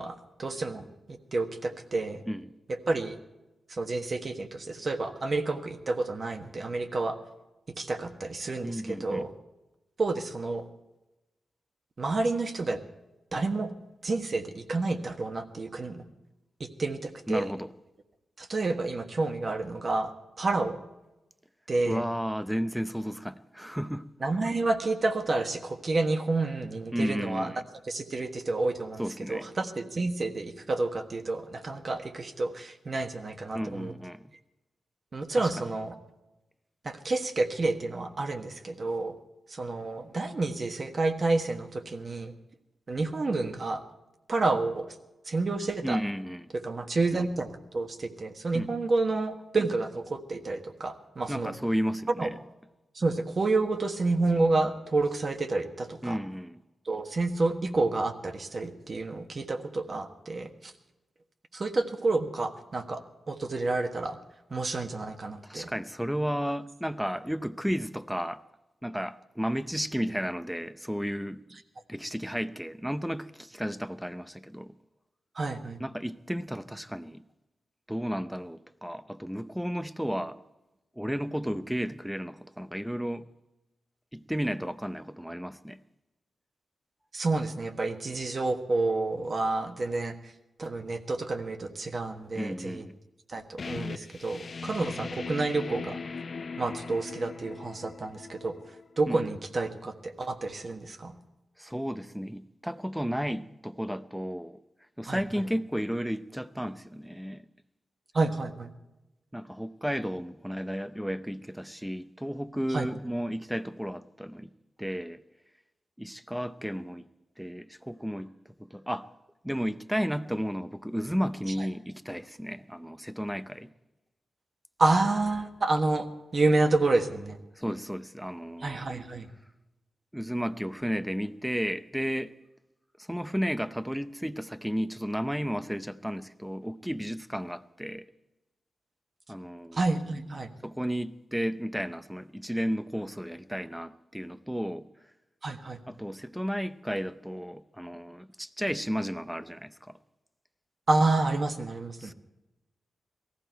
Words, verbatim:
あ、どうしても言っておきたくて、うん。やっぱりその人生経験として、例えばアメリカ僕行ったことないので、アメリカは行きたかったりするんうんですけうんうん。ど、一方でその周りの人が誰も人生で行かないだろうなっていう国も行ってみたくて、なるほど。例えば今興味があるのがパラオうで、わー、全然想像つかない。名前は聞いたことあるし、国旗が日本に似うんうんうてるのはなんん。となく知ってるっていう人が多いと思うんですけど、そうですね。果たして人生で行くかどうかっていうとなかなか行く人いないんじゃないかなうんうんうと思って、ん。もちろん確かに。そのなんか景色が綺麗っていうのはあるんですけど、その第二次世界大戦の時に日本軍がパラオを占領してうんうんうたん。というか、まあ、駐在みたいなことをしていて、その日うん。本語の文化が残っていたりとか、まあ、なんかそのそう言いますよパラオ、ね。そうですね、公用語として日本語が登録されてたりだとうんうか、ん。と戦争以降があったりしたりっていうのを聞いたことがあって、そういったところがなんか訪れられたら面白いんじゃないかなって確かにそれは、なんかよくクイズとか、なんか豆知識みたいなので、そういう歴史的背景、なんとなく聞きかじったことありましたけど、はいはい。なんか行ってみたら確かにどうなんだろうとか、あと向こうの人は俺のことを受け入れてくれるのかとか、なんかいろいろ行ってみないと分かんないこともありますね。そうですね。やっぱり一時情報は全然多分ネットとかで見ると違うんうんうで、ぜひ行ん。きたいと思うんですけど、角野さん国内旅行がまあちょっとお好きだっていう話だったんですけど、どこに行うん。きたいとかってあったりするんですか？そうですね。行ったことないとこだと、でも最近はいはい。結構いろいろ行っちゃったんですよね。はいはいはい。なんか北海道もこの間やようやく行けたし、東北はいはい。も行きたいところあったの行って、石川県も行って、四国も行ったこと、あ、でも行きたいなって思うのが僕、渦巻き見に行きたいですね。あの、瀬戸内海。ああ、あの、有名なところですよね。そうです、そうです。あの、はいはいはい。渦巻きを船で見て、で、その船がたどり着いた先に、ちょっと名前今忘れちゃったんですけど、大きい美術館があって、あの、はいはいはい。そこに行ってみたいな、その一連のコースをやりたいなっていうのと、はいはい。あと瀬戸内海だと、あの、ちっちゃい島々があるじゃないですか。ああ、ありますね、ありますね。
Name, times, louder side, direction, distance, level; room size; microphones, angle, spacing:
voice 1, 0.0-2.2 2.7-3.2 3.7-7.2 7.8-9.3 10.0-10.7 12.0-12.8 13.3-13.7 14.0-16.0 16.6-17.5 18.4-20.1 20.4-20.8 21.7-22.0 24.2-29.0 29.3-33.9 35.1-35.9 36.8-39.1 39.5-42.3 42.9-43.8 44.3-44.9 45.2-46.0 46.5-51.5 52.2-52.3 52.9-56.2 56.8-60.7 61.5-64.2 64.5-65.7 75.3-75.8 87.1-90.3 90.6-92.9 93.3-96.0 96.6-98.6 99.0-101.1 105.0-105.5 108.1-108.7 112.7-112.9 124.8-126.1 126.3-127.4 128.6-129.3 139.7-140.5 145.4-145.8 150.9-152.1, right 3 dB, 40° right, 1.3 m, -29 dB
voice 2, 8.6-9.3 17.3-17.7 21.9-24.1 26.9-27.6 29.0-29.5 33.5-34.3 35.3-35.5 45.8-46.5 48.5-48.7 51.3-52.3 56.0-56.6 65.4-68.4 68.8-71.4 71.9-74.7 75.8-77.2 77.9-80.4 81.0-83.2 84.1-85.8 92.4-93.0 99.1-99.2 101.6-104.6 105.0-107.4 109.3-114.5 114.8-115.2 116.0-117.1 117.4-118.3 118.6-119.1 119.4-123.7 127.6-128.9 130.1-132.3 133.1-138.1 139.3-139.8 140.6-144.9 145.9-150.0 152.0-152.1, equal, 5° right, 0.6 m, -33 dB
sound 1, 93.6-99.0, left 4 dB, 50° left, 0.6 m, -39 dB
18.5 x 14.5 x 4.5 m
wide cardioid pair, 110°, 0 cm